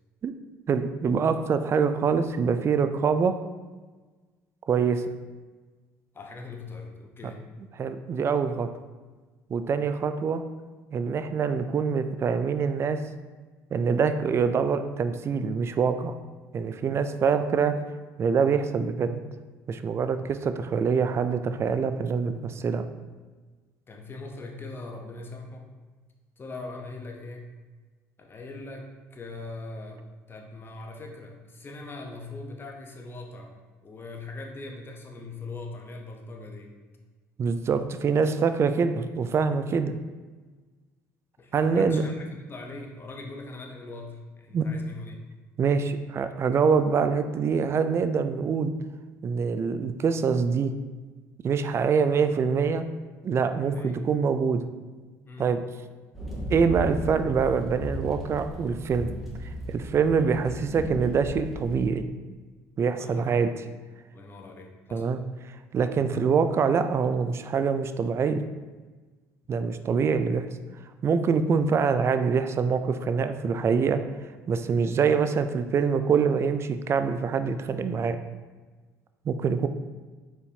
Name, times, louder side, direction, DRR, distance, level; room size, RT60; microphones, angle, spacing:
voice 1, 0.7-3.3 4.7-5.1 7.8-8.7 9.5-10.4 10.9-13.0 13.7-16.1 16.5-17.7 18.2-19.2 19.7-22.9 37.4-40.0 41.5-42.1 44.5-44.6 45.6-48.7 49.2-50.7 51.4-52.9 53.2-54.7 55.4-55.6 56.5-59.1 59.7-62.1 62.8-63.5 64.9-65.2 65.5-68.4 69.5-70.5 71.0-74.0 74.5-78.2 79.3-79.7, right 5 dB, 40° right, 10 dB, 0.3 m, -25 dB
voice 2, 6.1-7.5 23.9-25.7 26.4-27.5 28.2-30.0 30.3-36.7 41.4-45.2 53.6-54.1 55.2-55.5 62.9-63.5 64.1-65.1 65.9-66.2 69.8-70.0, left 2 dB, 30° left, 2 dB, 0.8 m, -41 dB
sound 1, 56.1-61.8, right 1 dB, ahead, 1.1 m, -36 dB
4.4 x 3.4 x 2.7 m, 1.3 s
supercardioid pair, 70°, 7 cm